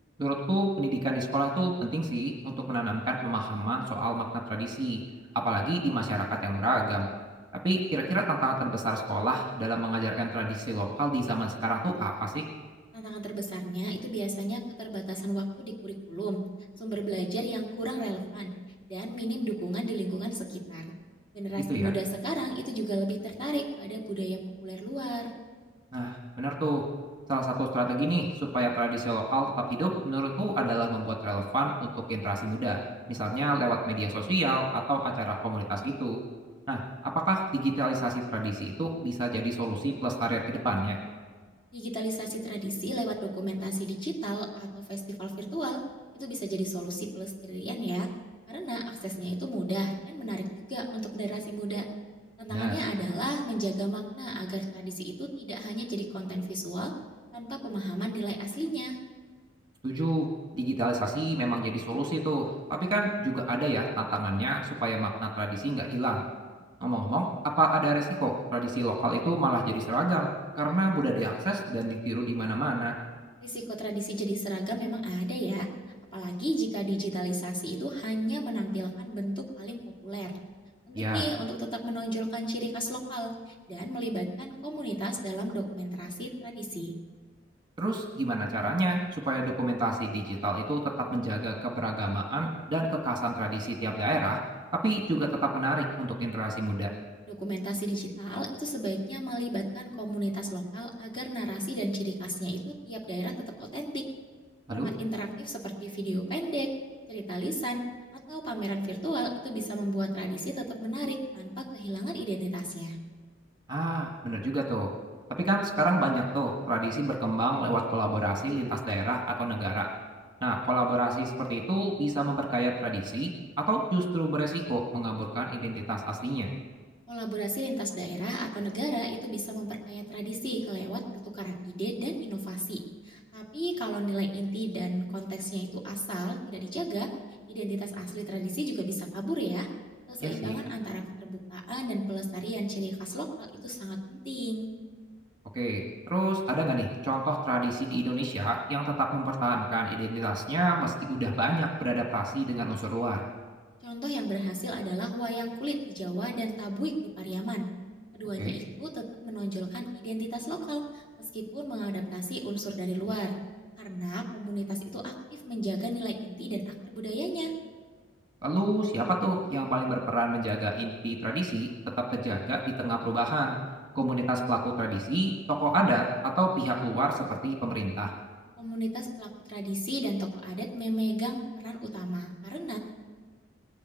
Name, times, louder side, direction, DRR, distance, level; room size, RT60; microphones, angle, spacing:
voice 1, 0.2-5.0 5.3-7.1 7.6-12.4 21.7-21.9 25.9-26.8 27.3-28.3 28.5-32.8 33.1-36.2 36.7-41.0 52.5-52.7 59.8-60.3 60.5-66.2 66.8-70.3 70.5-72.9 80.9-81.2 87.8-94.4 94.7-96.9 104.7-104.9 113.7-114.9 115.3-119.9 120.4-123.3 123.6-126.5 140.2-140.5 145.5-153.2 158.4-158.6 168.4-171.7 172.0-173.6 173.9-178.1, right 1 dB, 25° right, 1 dB, 1.6 m, -29 dB
voice 2, 12.9-16.4 16.8-18.5 18.9-20.9 21.3-25.3 41.7-45.8 46.1-48.1 48.5-51.9 52.4-56.9 57.3-59.0 73.4-75.7 76.1-80.3 80.9-86.9 97.3-103.3 103.6-104.0 104.7-106.7 107.1-107.8 108.3-113.0 127.1-137.1 137.5-139.7 140.1-144.7 153.8-157.7 158.1-163.4 163.8-167.5 178.6-182.8, right 1 dB, 25° left, -1 dB, 2.3 m, -34 dB
19.5 x 7.1 x 9.2 m, 1.5 s
head